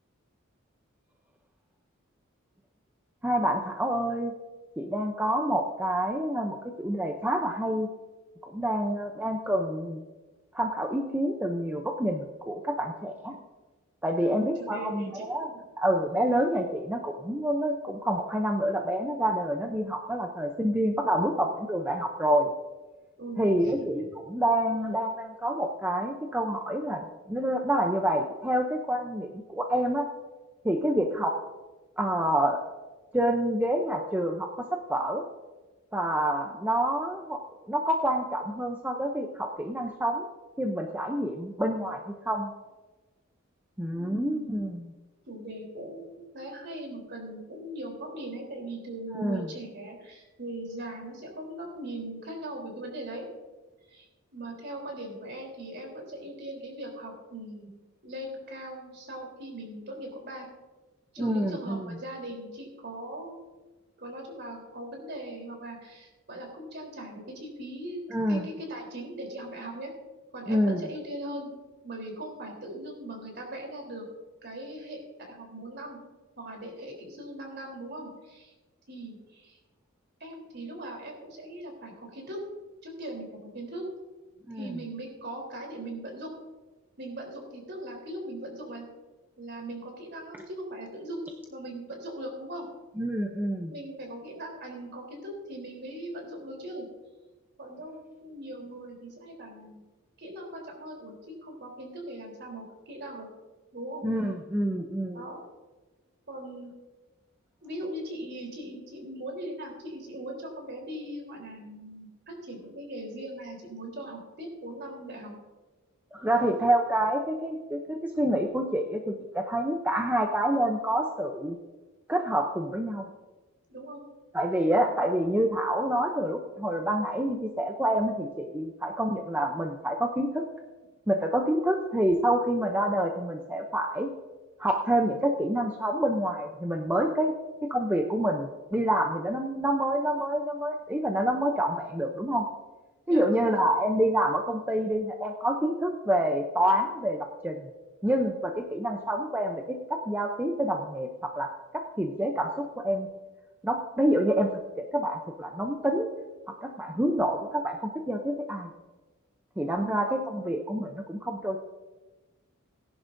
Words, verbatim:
Hai bạn Thảo ơi, chị đang có một cái một cái chủ đề khá là hay, cũng đang đang cần tham khảo ý kiến từ nhiều góc nhìn của các bạn trẻ. Tại vì em biết sao không, bé ừ bé lớn nhà chị nó cũng nó cũng còn một hai năm nữa là bé nó ra đời, nó đi học, đó là thời sinh viên bắt đầu bước vào giảng đường đại học rồi. Thì á, chị cũng đang đang đang có một cái cái câu hỏi là nó, nó là như vậy, theo cái quan điểm của em á, thì cái việc học ờ, trên ghế nhà trường, học qua sách vở, và nó nó có quan trọng hơn so với việc học kỹ năng sống khi mình trải nghiệm bên ngoài hay không? Ừm, Chủ đề cũng khá hay mà cần cũng nhiều góc nhìn đấy, tại vì từ người ừm, trẻ, người già nó sẽ có những góc nhìn khác nhau về cái vấn đề đấy. Mà theo quan điểm của em thì em vẫn sẽ ưu tiên cái việc học ừm, lên cao sau khi mình tốt nghiệp cấp ba. Trừ những ừm, trường hợp mà ừm, gia đình chị có có nói chung là có vấn đề, hoặc là gọi là không trang trải được cái chi phí, cái ừm, cái cái tài chính để chị học đại học nhé. Còn em vẫn ừm, sẽ ưu tiên hơn, bởi vì không phải tự dưng mà người ta vẽ ra được cái hệ đại học bốn năm hoặc là đệ hệ kỹ sư 5 năm, đúng không? Thì em thì lúc nào em cũng sẽ nghĩ là phải có kiến thức. Trước tiên là mình phải có kiến thức thì ừm, mình mới có cái để mình vận dụng. Mình vận dụng thì tức là cái lúc mình vận dụng là là mình có kỹ năng á, chứ không phải là tự dưng mà mình vận dụng được, đúng không? ừm, ừm. Mình phải có kỹ năng, à, mình có kiến thức thì mình mới vận dụng được chứ. Còn đâu nhiều người thì sẽ hay bảo là kỹ năng quan trọng hơn, ủa chứ không có kiến thức thì làm sao mà có kỹ năng được, đúng không? Ừm, ừm, ừm. Đó. Còn ví dụ như chị chị chị muốn như thế nào, chị chị muốn cho con bé đi gọi là phát triển những cái nghề riêng, hay là chị muốn cho học tiếp bốn năm đại học? Thật ra thì theo cái cái cái cái cái, cái suy nghĩ của chị ấy, thì chị sẽ thấy cả hai cái nên có sự kết hợp cùng với nhau. Đúng không? Tại vì á, tại vì như Thảo nói từ lúc hồi ban nãy, như chia sẻ của em á, thì chị phải công nhận là mình phải có kiến thức. Mình phải có kiến thức thì sau khi mà ra đời thì mình sẽ phải học thêm những cái kỹ năng sống bên ngoài, thì mình mới cái cái công việc của mình đi làm thì nó nó mới nó mới nó mới ý là nó nó mới trọn vẹn được, đúng không? Ví Dạ dụ như vâng. là em đi làm ở công ty đi, em có kiến thức về toán, về lập trình, nhưng và cái kỹ năng sống của em về cái cách giao tiếp với đồng nghiệp, hoặc là cách kiềm chế cảm xúc của em, nó ví dụ như em thuộc, các bạn thuộc là nóng tính, hoặc các bạn hướng nội của các bạn không thích giao tiếp với ai, thì đâm ra cái công việc của mình nó cũng không trôi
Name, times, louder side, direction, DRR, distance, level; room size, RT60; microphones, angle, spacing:
voice 1, 3.2-4.3 4.8-7.9 8.4-10.0 10.5-13.3 14.0-15.5 15.8-22.5 23.4-30.1 30.6-31.4 32.0-32.6 33.1-35.3 35.9-37.4 37.6-40.3 40.6-42.5 43.8-44.9 49.1-49.5 61.2-62.0 68.1-68.5 70.5-70.8 84.5-84.8 93.0-93.7 104.0-105.2 116.1-121.6 122.1-123.1 124.3-130.4 131.1-134.1 134.6-137.3 137.6-142.5 143.1-147.7 148.0-153.1 153.6-154.5 154.8-156.1 156.5-158.7 159.6-161.6, right 1 dB, 10° right, 2 dB, 0.6 m, -27 dB
voice 2, 14.6-15.2 23.2-23.9 44.0-44.6 45.3-53.3 53.8-54.1 54.3-57.7 58.0-60.5 61.1-63.3 64.0-68.0 68.3-69.9 70.3-71.5 71.8-74.1 74.4-76.0 76.4-78.5 78.9-79.6 80.2-82.4 82.8-83.8 84.5-86.3 87.0-88.9 89.4-92.7 93.7-96.9 97.6-99.8 100.2-103.3 103.7-104.1 105.1-105.4 106.3-106.8 107.6-115.4 123.7-124.0 143.1-143.7 156.9-157.2 159.8-160.0 160.3-160.5, right 1 dB, 55° right, 0 dB, 3.6 m, -40 dB
18.5 x 11.0 x 2.7 m, 1.2 s
head